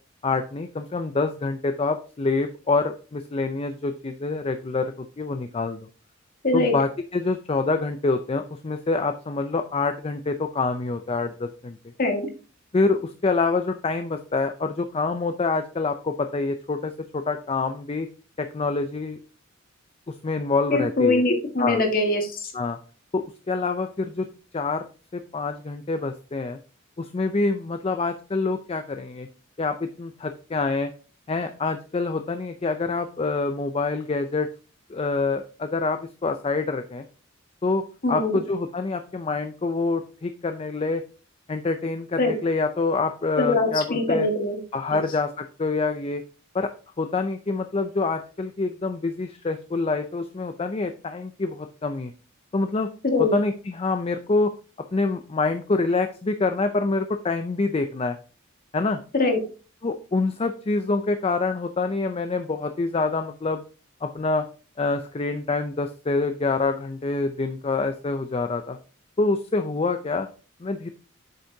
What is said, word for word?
आठ नहीं, कम से कम दस घंटे तो आप स्लीप और मिसलेनियस जो चीज़ें रेगुलर होती है वो निकाल दो। तो राइट। बाकी के जो चौदह घंटे होते हैं उसमें से आप समझ लो आठ घंटे तो काम ही होता है, आठ दस घंटे। राइट। फिर उसके अलावा जो टाइम बचता है और जो काम होता है आजकल आपको पता ही है, छोटे से छोटा काम भी टेक्नोलॉजी उसमें इन्वॉल्व फिर रहती है। वही होने हाँ, लगे, यस। हाँ। तो उसके अलावा फिर जो चार से पाँच घंटे बचते हैं, उसमें भी मतलब आजकल लोग क्या करेंगे कि आप इतने थक के आए हैं, हैं आजकल होता नहीं है कि अगर आप अ, मोबाइल गैजेट्स अ, अगर आप इसको असाइड रखें, तो आपको जो हम्म। होता नहीं आपके माइंड को वो ठीक करने के लिए, एंटरटेन करने के राइट। लिए या तो आप अ, क्या रिलैक्स फील बोलते हैं, करने के लिए, बाहर यस। जा सकते हो या ये पर होता नहीं कि मतलब जो आजकल की एकदम बिज़ी स्ट्रेसफुल लाइफ़ है, उसमें होता नहीं है टाइम की बहुत कमी है। तो मतलब होता नहीं कि हाँ, मेरे को अपने माइंड को रिलैक्स भी करना है पर मेरे को टाइम भी देखना है, है ना? राइट। तो उन सब चीज़ों के कारण होता नहीं है मैंने बहुत ही ज़्यादा मतलब अपना अ, स्क्रीन टाइम दस से ग्यारह घंटे दिन का ऐसे हो जा रहा था। तो उससे हुआ क्या, मैं धी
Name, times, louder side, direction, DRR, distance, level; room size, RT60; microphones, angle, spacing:
voice 1, 0.2-5.8 6.5-11.8 12.7-18.1 18.4-19.2 20.2-21.2 21.6-21.8 22.5-22.8 23.1-24.3 24.5-24.8 25.1-26.6 27.0-29.3 29.6-30.9 31.3-34.5 34.9-37.0 37.6-37.8 38.1-41.0 41.5-44.3 44.7-46.2 46.5-46.7 47.0-52.1 52.5-52.9 53.2-54.5 54.9-58.2 58.7-59.0 59.8-63.6 64.0-64.4 64.8-68.8 69.2-70.3 70.6-70.9, left 3 dB, 30° left, 7 dB, 0.5 m, -26 dB
voice 2, 6.4-6.7 12.0-12.3 20.7-22.5 38.0-38.4 42.2-42.4 43.4-44.6 44.9-45.0 53.0-53.3 59.1-59.4, left 2 dB, 45° left, 3 dB, 1.7 m, -22 dB
7.9 x 6.6 x 2.7 m, 0.36 s
head